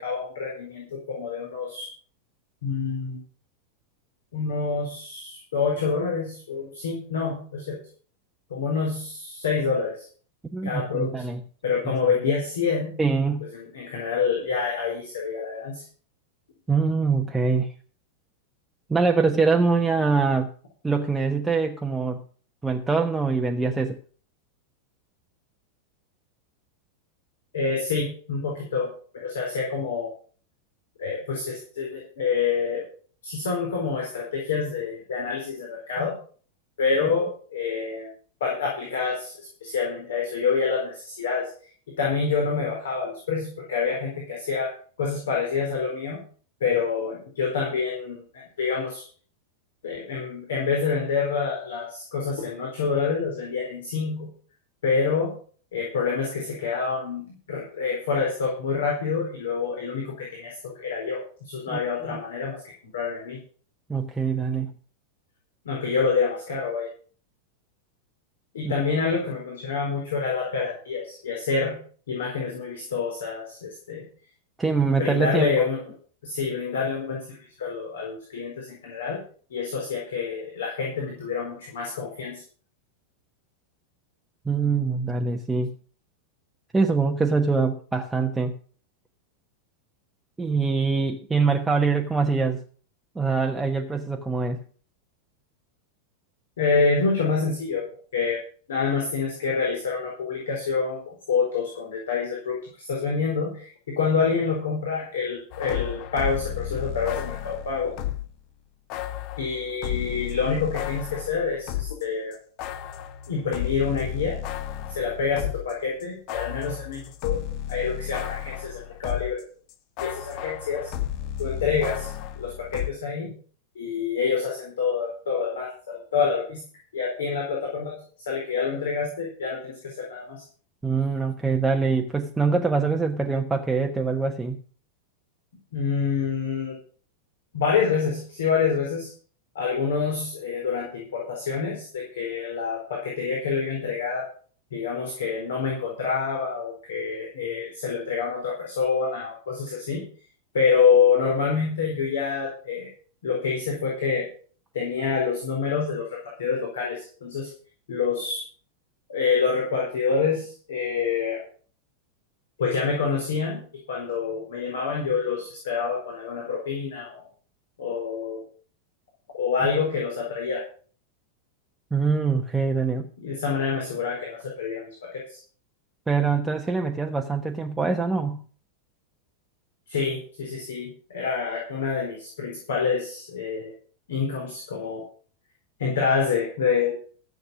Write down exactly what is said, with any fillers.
a un rendimiento como de unos, mmm, unos ocho dólares, o sí, no, es cierto, como unos seis dólares cada producto. Vale. Pero como vendía cien, sí. Pues en, en general ya ahí se veía la ganancia. Mm, ok. Vale, pero si eras muy a lo que necesite como tu entorno y vendías eso. Eh, sí, un poquito. O sea, hacía como, eh, pues, este, eh, sí son como estrategias de, de análisis de mercado, pero eh, aplicadas especialmente a eso. Yo veía las necesidades y también yo no me bajaba los precios porque había gente que hacía cosas parecidas a lo mío, pero yo también, digamos, en, en vez de vender la, las cosas en ocho dólares, las vendían en cinco, pero el eh, problema es que se quedaban eh, fuera de stock muy rápido y luego el único que tenía stock era yo, entonces no había otra manera más que comprar en mí. Ok, dale. Aunque yo lo diera más caro, vaya. Y también algo que me funcionaba mucho era dar garantías y hacer imágenes muy vistosas, este... Sí, meterle tiempo. Un, sí, brindarle un buen servicio a, lo, a los clientes en general y eso hacía que la gente me tuviera mucho más confianza. Mm, dale, sí. Sí, supongo que eso ayuda bastante. Y, y en Mercado Libre, ¿cómo hacías? O sea, ahí el proceso, ¿cómo es? Eh, es mucho más sencillo, porque nada más tienes que realizar una publicación con fotos, con detalles del producto que estás vendiendo, y cuando alguien lo compra, el, el pago se procesa a través de Mercado Pago. Y lo único que tienes que hacer es este, imprimir una guía, se la pegas a tu paquete, y al menos en México hay lo que se llaman agencias de Mercado Libre. Y esas agencias, tú entregas los paquetes ahí y ellos hacen todo, todo lo demás, toda la logística. Y a ti en la plataforma sale que ya lo entregaste, ya no tienes que hacer nada más. Mm, ok, dale. Y pues nunca te pasó que se perdió un paquete o algo así. Mm, varias veces, sí, varias veces. Algunos eh, durante importaciones, de que la paquetería que lo iba a entregar, digamos que no me encontraba o que eh, se lo entregaba a otra persona o cosas así. Pero normalmente yo ya eh, lo que hice fue que tenía los números de los repartidores locales. Entonces los, eh, los repartidores eh, pues ya me conocían y cuando me llamaban yo los esperaba con alguna propina o, o, o algo que los atraía. Mm, ok, Daniel. Y de esa manera me aseguraba que no se perdieran los paquetes. Pero entonces sí le metías bastante tiempo a eso, ¿no? Sí, sí, sí, sí. Era una de mis principales eh, incomes, como entradas de, de,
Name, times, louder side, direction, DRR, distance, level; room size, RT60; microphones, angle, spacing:
voice 1, 0.0-1.9 2.6-3.2 4.3-7.8 8.5-10.0 10.6-11.1 11.6-13.0 13.5-15.8 27.5-30.1 31.0-32.9 33.2-36.1 36.8-38.1 38.4-41.5 42.0-46.2 46.6-49.0 49.8-54.3 54.8-55.4 55.7-63.4 65.6-66.9 68.5-71.8 72.1-74.1 74.8-75.8 76.2-79.2 79.5-82.4 96.6-97.9 98.1-98.4 98.7-102.6 102.8-107.9 109.4-112.4 113.3-114.4 114.9-117.4 117.7-119.4 120.0-120.9 121.4-123.3 123.8-126.6 126.9-127.9 128.3-130.4 135.7-136.8 137.5-139.1 139.5-144.3 144.7-150.1 150.5-152.9 153.2-154.3 154.7-157.5 157.9-158.4 159.1-161.4 162.6-163.6 163.9-167.2 167.8-168.4 169.3-170.6 173.2-175.4 179.9-183.7 184.1-185.0 185.8-186.9, left 5 dB, 65° left, -2 dB, 4.4 m, -27 dB
voice 2, 10.5-11.4 11.8-11.9 13.0-13.5 16.7-17.7 18.9-20.5 20.8-22.2 22.6-24.0 61.7-62.2 63.9-64.7 68.6-68.7 74.6-75.7 84.4-85.7 86.7-88.5 90.4-92.6 93.1-94.6 130.8-134.6 169.6-169.7 171.9-173.1 176.1-178.4, right 4 dB, 10° right, 3 dB, 1.2 m, -24 dB
sound 1, 105.5-108.3 108.9-112.0 112.3-119.4 119.7-122.9, left 11 dB, 40° left, 1.2 m, -33 dB
14.0 x 7.8 x 6.0 m, 0.43 s
figure-of-eight pair, 90°, 0 cm